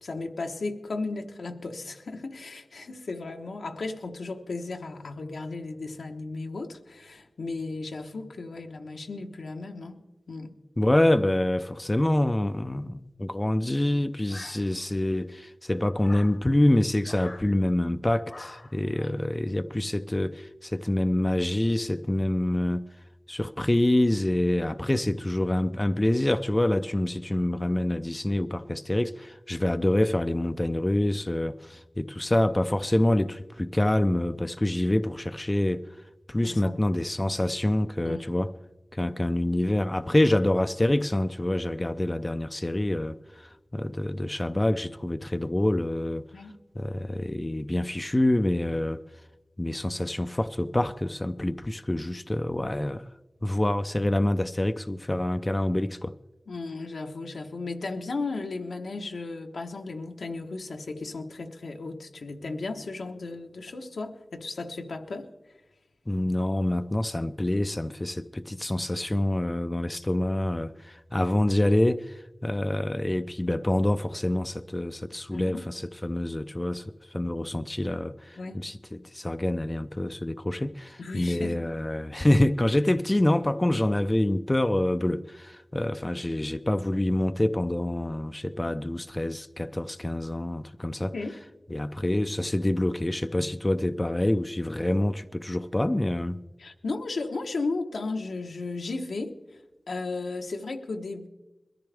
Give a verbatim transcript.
ça m'est passé comme une lettre à la poste. C'est vraiment. Après, je prends toujours plaisir à, à regarder les dessins animés ou autres, mais j'avoue que ouais, la magie n'est plus la même, hein. Mm. Ouais, ben forcément, on grandit, puis c'est c'est c'est pas qu'on n'aime plus, mais c'est que ça a plus le même impact et euh, il y a plus cette cette même magie, cette même euh, surprise et après c'est toujours un, un plaisir, tu vois. Là, tu me si tu me ramènes à Disney ou parc Astérix, je vais adorer faire les montagnes russes euh, et tout ça, pas forcément les trucs plus calmes euh, parce que j'y vais pour chercher plus maintenant des sensations que tu vois qu'un qu'un univers. Après, j'adore Astérix, hein, tu vois, j'ai regardé la dernière série euh, euh, de, de Chabat que j'ai trouvé très drôle euh, euh, et bien fichu, mais euh, mes sensations fortes au parc, ça me plaît plus que juste euh, ouais, euh, voir serrer la main d'Astérix ou faire un câlin à Obélix, quoi. Hum, j'avoue, j'avoue. Mais t'aimes bien euh, les manèges, euh, par exemple les montagnes russes, ça c'est qui sont très très hautes. Tu les t'aimes bien ce genre de, de choses, toi? Et tout ça te fait pas peur? Non, maintenant ça me plaît, ça me fait cette petite sensation euh, dans l'estomac euh, avant d'y aller. Euh, et puis bah, pendant, forcément, ça te, ça te soulève, enfin, Mhm. cette fameuse, tu vois, ce fameux ressenti là, Oui, même si tes, tes organes allaient un peu se décrocher. Mais oui. euh, quand j'étais petit, non, par contre, j'en avais une peur euh, bleue. Euh, Enfin, j'ai j'ai pas voulu y monter pendant, je sais pas, douze, treize, quatorze, quinze ans, un truc comme ça. Ok. Et après, ça s'est débloqué. Je sais pas si toi t'es pareil ou si vraiment tu peux toujours pas, mais euh, Non, je, moi je monte, hein, je, je- j'y vais. Euh, c'est vrai qu'au début.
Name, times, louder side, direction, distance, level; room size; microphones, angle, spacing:
voice 1, 0.0-10.0 10.3-10.5 18.8-19.2 36.4-36.8 38.0-38.2 46.3-46.5 56.5-65.3 75.3-75.7 78.4-78.6 81.0-81.6 91.1-91.3 96.6-99.6 99.9-101.3, left 3 dB, 90° left, 1.1 m, -35 dB
voice 2, 10.8-22.9 23.3-35.9 36.3-38.6 38.9-46.3 46.8-49.0 49.6-53.1 53.4-56.1 66.1-91.1 91.7-96.4, left 1 dB, 25° left, 0.4 m, -26 dB
sound 1, 14.3-15.0 16.0-16.4 17.0-17.5 18.3-18.8, left 2 dB, 50° left, 0.9 m, -44 dB
22.0 x 14.0 x 3.5 m
cardioid pair, 50°, 0 cm